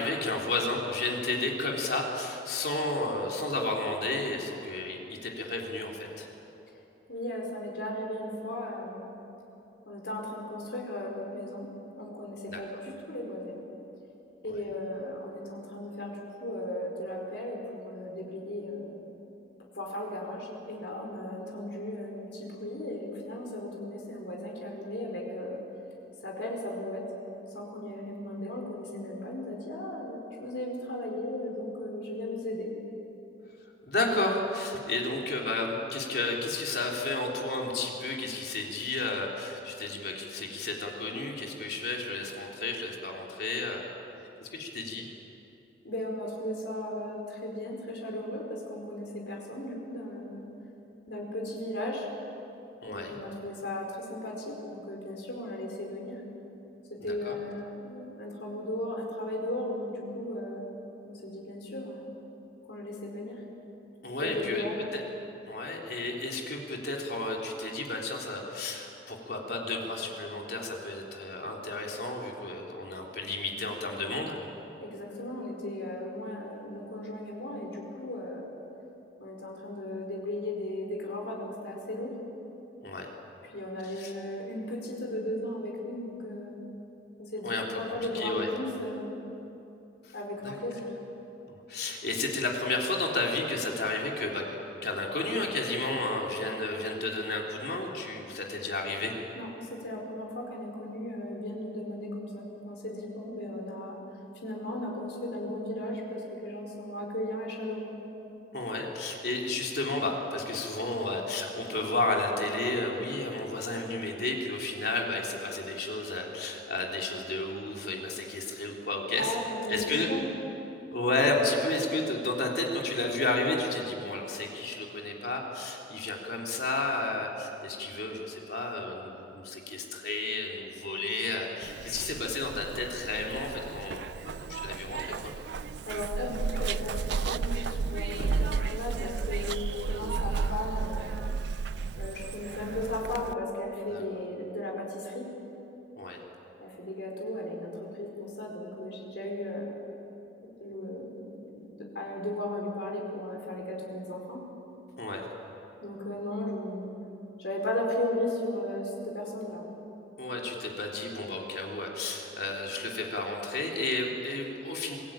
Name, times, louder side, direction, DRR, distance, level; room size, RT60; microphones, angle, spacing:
voice 1, 0.0-6.3 12.5-12.6 33.9-43.8 44.4-45.1 52.8-53.2 57.0-57.4 64.0-64.6 64.9-65.0 65.4-74.4 82.8-83.1 83.8-84.1 87.4-87.8 88.1-88.5 90.0-90.2 90.4-90.5 91.5-94.5 94.8-99.2 108.5-119.4 119.7-120.1 120.9-135.3 138.0-138.3 143.9-144.0 146.0-146.2 155.0-155.2 160.2-165.0, left 2 dB, 65° left, 0 dB, 3.6 m, -32 dB
voice 2, 7.1-9.1 9.9-11.7 12.0-13.6 14.4-19.1 19.7-25.6 26.2-27.0 27.5-32.7 45.8-50.5 51.1-52.1 52.8-56.2 56.9-60.8 61.0-62.1 62.7-63.4 64.2-65.0 74.8-78.5 79.2-82.1 83.5-86.6 87.2-89.1 90.1-90.9 99.3-104.0 104.4-107.9 119.2-120.3 135.9-141.2 142.0-145.3 146.6-149.7 150.6-154.4 155.8-156.9 157.4-159.7, left 1 dB, 90° left, 0 dB, 4.8 m, -36 dB
Zipper (clothing), 131.6-143.3, right 4 dB, 75° right, 0.4 m, -33 dB
26.5 x 17.5 x 8.9 m, 2.9 s
head